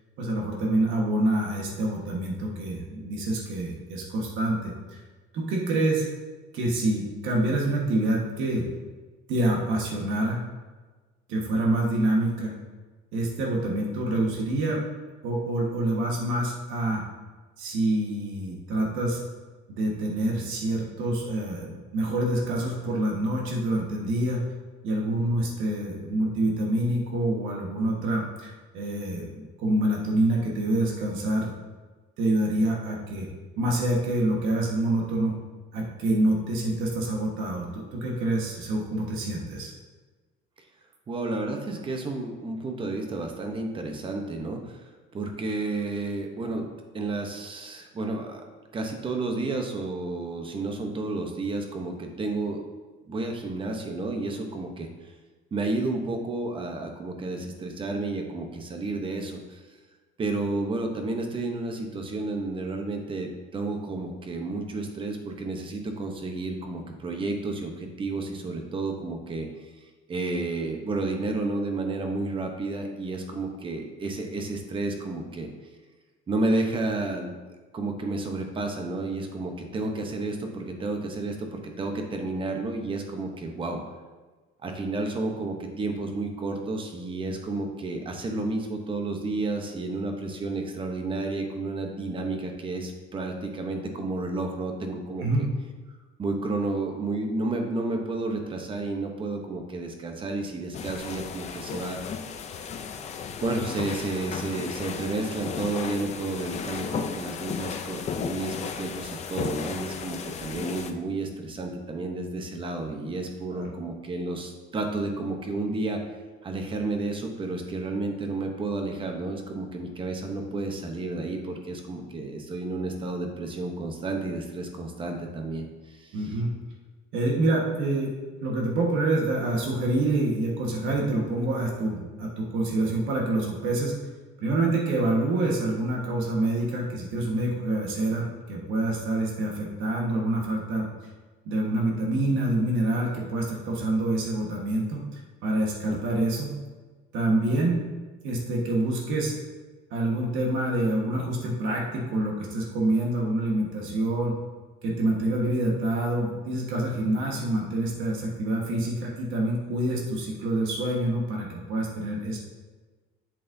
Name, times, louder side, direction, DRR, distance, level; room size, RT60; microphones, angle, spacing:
voice 1, 0.2-5.0 5.3-6.1 6.5-8.7 9.3-10.4 11.3-12.5 13.1-14.8 15.2-17.0 17.6-19.2 19.7-24.4 24.8-31.5 32.2-33.3 33.6-35.3 35.7-39.7 95.2-95.4 113.5-113.7 126.1-126.5 127.1-128.1 128.4-133.9 134.4-140.9 141.4-146.6 147.1-147.7 148.2-149.3 149.9-154.3 154.8-162.4, right 1 dB, 70° right, -2 dB, 1.5 m, -26 dB
voice 2, 41.1-44.8 45.1-46.7 46.9-48.4 48.7-52.6 53.1-55.1 55.5-59.6 60.2-69.5 69.8-75.5 76.3-77.4 77.7-83.8 84.6-95.5 96.2-102.0 103.4-116.0 116.4-126.3 145.9-146.0, right 2 dB, 25° right, 4 dB, 0.9 m, -31 dB
Watermill-Prague, 100.7-110.9, left 6 dB, 35° left, 0.5 m, -35 dB
8.0 x 7.3 x 2.7 m, 1.3 s
cardioid pair, 155°, 21 cm